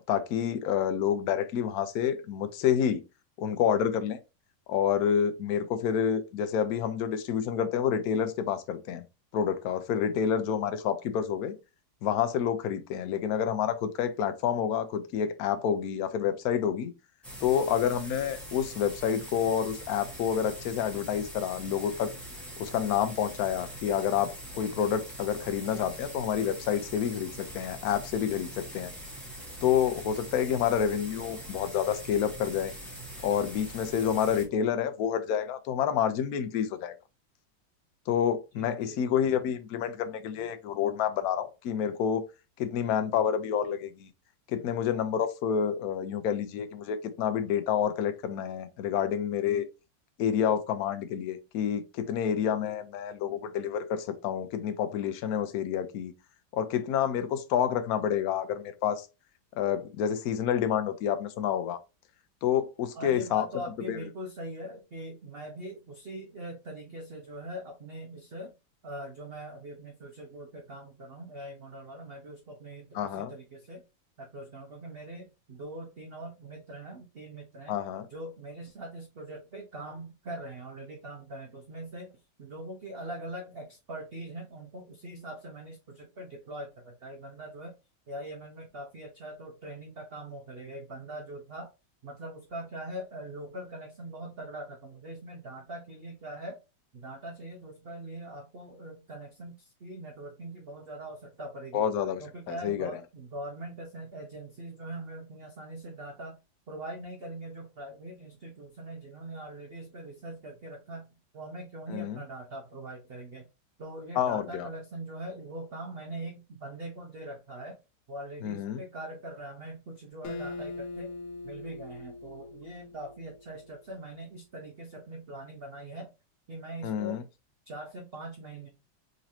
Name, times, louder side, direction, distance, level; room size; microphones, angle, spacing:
voice 1, 0.1-3.0 3.4-4.2 4.7-9.0 9.3-11.5 12.0-16.9 17.4-22.1 22.6-28.9 29.6-32.7 33.2-36.9 38.1-42.2 42.6-44.1 44.5-49.7 50.2-56.1 56.5-59.1 59.6-61.8 62.4-63.4 63.9-64.0 73.0-73.3 77.7-78.1 101.7-102.2 102.5-102.9 111.9-112.2 114.2-114.7 118.4-118.8 126.8-127.2, left 8 dB, 70° left, 0.9 m, -28 dB
sound 1, 17.2-34.5, right 1 dB, ahead, 0.9 m, -43 dB
voice 2, 38.5-39.1 62.9-68.5 68.8-73.8 74.2-77.8 78.1-87.8 88.1-91.7 92.0-96.6 96.9-101.8 102.2-106.4 106.7-111.1 111.3-113.5 113.8-117.8 118.1-121.1 121.4-126.1 126.5-127.2 127.7-128.7, right 1 dB, 70° right, 0.5 m, -42 dB
Acoustic guitar, 120.2-123.7, left 3 dB, 85° left, 1.4 m, -41 dB
3.9 x 3.1 x 2.7 m
omnidirectional pair, 2.1 m